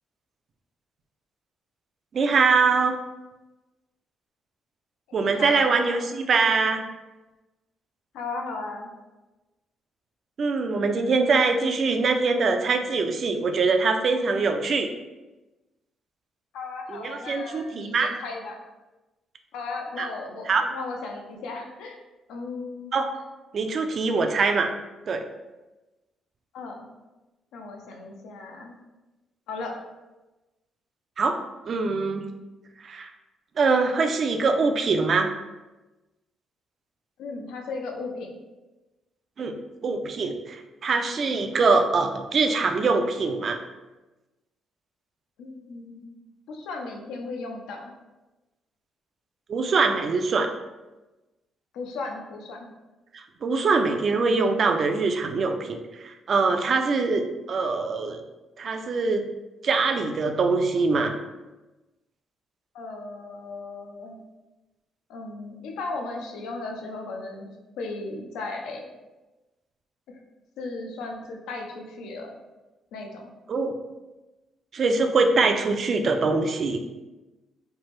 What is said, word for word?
你好，我们再来玩游戏吧。好啊，好啊。嗯，我们今天再继续那天的猜字游戏，我觉得它非常有趣。好啊，好啊，你要先出那你题吗？先猜吧。好啊，那我我好，让我想一下。嗯哦，你出题我猜嘛。对，嗯，让我想一下。好了。好，嗯，呃，会是一个物品吗？嗯，它是一个物品。嗯，物品，它是一个呃日常用品吗？嗯，不算每天会用到。不算还是算？不算不算。不算每天会用到的日常用品。呃，它是呃，它是家里的东西吗？呃嗯，一般我们使用的时候，可能会在是算是带出去的那种。哦，所以是会带出去的东西。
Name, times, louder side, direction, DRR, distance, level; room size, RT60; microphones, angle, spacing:
voice 1, 2.1-3.0 5.1-6.8 10.4-14.9 16.9-18.1 20.0-20.1 20.5-20.6 22.9-23.1 23.5-24.7 25.1-25.2 31.2-31.4 31.7-32.2 32.8-33.1 33.6-35.3 39.4-39.6 39.8-43.6 49.5-50.5 53.1-58.2 58.6-59.3 59.6-61.2 73.5-73.7 74.7-76.8, right 4 dB, 50° right, 6 dB, 0.3 m, -23 dB
voice 2, 5.1-6.0 8.1-8.9 16.5-18.6 19.5-22.0 22.3-23.1 26.5-26.9 27.5-28.7 29.5-29.8 37.2-38.4 45.4-46.1 46.5-47.9 51.7-52.6 62.7-64.2 65.1-67.5 67.8-68.9 70.1-70.2 70.6-72.3 72.9-73.2, left 3 dB, 90° left, 1 dB, 0.5 m, -36 dB
3.2 x 2.1 x 3.0 m, 1.1 s
cardioid pair, 90°, 0 cm